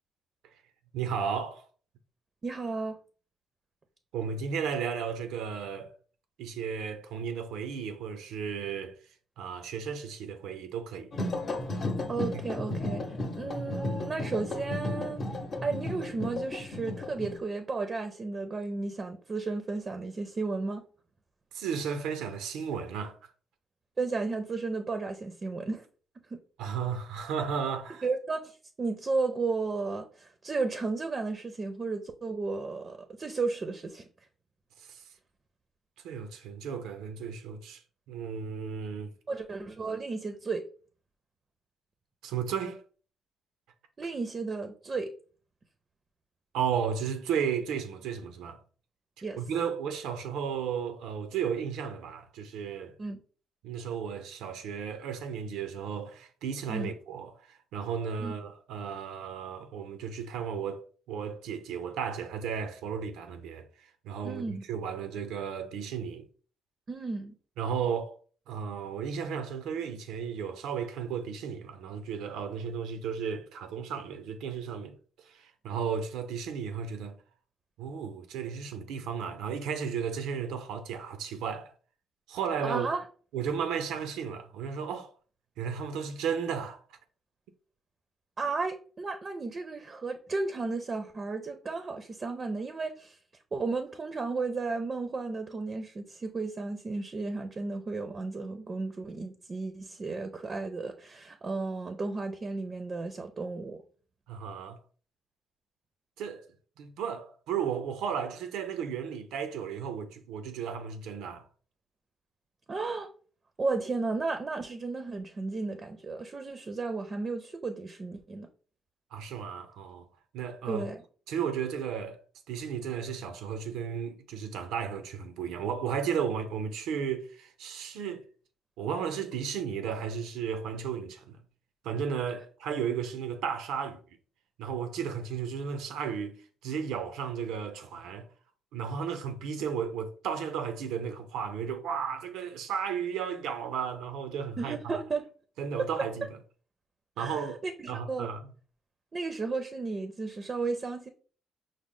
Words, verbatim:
你好，你好。我们今天来聊聊这个一些童年的回忆，或者是啊、学生时期的回忆都可以。OK OK，嗯，那首先，哎，你有什么就是特别特别爆炸性的关于你想自身分享的一些新闻吗？自身分享的新闻啊，分享一下自身的爆炸性新闻。啊，哈哈，比如说，你做过最有成就感的事情，或者做过最羞耻的事情。最有成就感跟最羞耻，嗯，或者是说另一些罪，什么最？另一些的罪。哦，就是最最什么最什么是吧？我觉 Yes。得我小时候，呃，我最有印象的吧，就是嗯那时候我小学二三年级的时候，第一次来美嗯国，然后呢，嗯呃，我们就去探望我我姐姐，我大姐，她在佛罗里达那边，然后我们就嗯去玩了这个迪士尼，嗯然后，呃，我印象非常深刻，因为以前有稍微看过迪士尼嘛，然后就觉得哦，那些东西都是卡通上面，就是电视上面的。然后去到迪士尼以后，觉得哦，这里是什么地方啊？然后一开始觉得这些人都好假，好奇怪。后来呢，我啊，我就慢慢相信了，我就说哦，原来他们都是真的。哎，那那你这个和正常的小孩儿就刚好是相反的，因为我们通常会在梦幻的童年时期会相信世界上真的会有王子和公主，以及一些可爱的，嗯，动画片里面的小动物。啊哈，这不不是我，我后来就是在那个园里待久了以后，我就我就觉得他们是真的啊。啊！我天呐，那那是真的很沉浸的感觉了。说句实在，我还没有去过迪士尼呢。啊，是吗？哦，那呃，对。其实我觉得这个迪士尼真的是小时候去跟就是长大以后去很不一样。我我还记得我们我们去是，我忘了是迪士尼的还是是环球影城的，反正呢，它有一个是那个大鲨鱼，然后我记得很清楚，就是那个鲨鱼直接咬上这个船，然后那个很逼真，我我到现在都还记得那个画面，就哇，这个鲨鱼要咬了，然后我就很害怕，真的我都还记得。然后，那个时候，然后嗯。那个时候是你就是稍微相信。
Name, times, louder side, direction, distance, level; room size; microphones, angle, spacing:
voice 1, 0.9-1.6 4.1-5.9 6.4-9.0 9.4-11.1 12.3-12.4 21.5-23.2 26.6-28.0 34.8-35.0 36.0-37.8 38.1-39.1 42.2-42.8 46.5-48.6 49.4-52.9 53.6-60.8 61.1-66.3 67.6-68.2 68.5-75.0 75.2-77.2 77.8-81.7 82.3-82.9 83.3-85.1 85.6-86.8 88.4-88.5 104.3-104.8 106.2-106.5 106.8-111.5 119.1-120.1 120.3-120.8 121.3-122.2 122.5-128.2 128.8-131.4 131.8-134.0 134.6-138.3 138.7-145.0 145.6-146.3 147.2-147.6 147.9-148.5, right 7 dB, 90° right, 0.5 m, -34 dB
voice 2, 2.4-3.0 12.1-20.8 24.0-25.9 26.3-26.4 28.0-34.0 39.3-40.7 44.0-45.1 49.2-49.4 53.0-53.2 56.7-56.9 58.2-58.3 64.2-64.6 66.9-67.3 82.6-83.0 88.4-93.2 93.5-103.8 112.7-113.1 113.6-118.5 120.7-121.0 144.6-145.2 147.2-148.3 149.1-151.1, right 3 dB, 35° right, 0.5 m, -34 dB
sound 1, 11.1-17.4, left 2 dB, 45° left, 0.8 m, -34 dB
4.9 x 2.0 x 3.6 m
cardioid pair, 90°, 0 cm